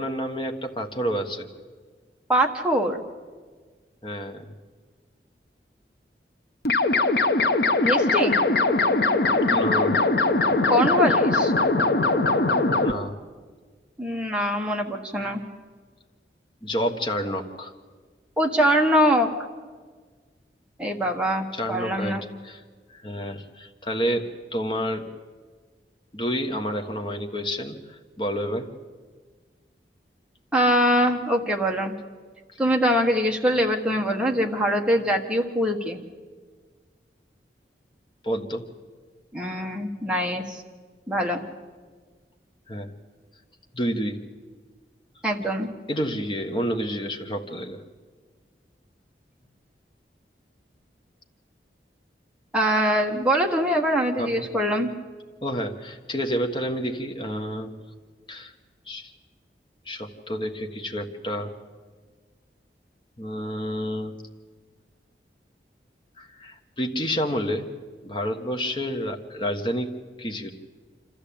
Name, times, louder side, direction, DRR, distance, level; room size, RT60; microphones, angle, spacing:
voice 1, 0.0-1.5 4.0-4.5 9.5-10.0 12.8-13.2 16.6-17.7 21.5-22.2 22.4-22.6 22.9-25.1 26.1-28.7 38.2-38.6 42.7-42.9 43.7-44.2 45.9-47.8 54.2-54.5 55.4-57.7 58.3-58.5 58.9-59.1 59.8-61.5 63.2-64.1 66.2-67.7 68.0-69.9 70.2-70.5, equal, 30° left, 3 dB, 1.4 m, -29 dB
voice 2, 2.3-3.0 7.8-8.4 10.7-11.5 14.0-15.4 18.4-19.3 20.8-22.2 30.5-31.9 32.6-36.0 39.3-40.6 41.1-41.4 45.2-45.7 52.5-54.9, equal, 5° right, 1 dB, 1.5 m, -23 dB
sound 1, 6.6-12.9, left 3 dB, 65° left, 1.0 m, -21 dB
26.0 x 13.5 x 8.6 m, 1.5 s
head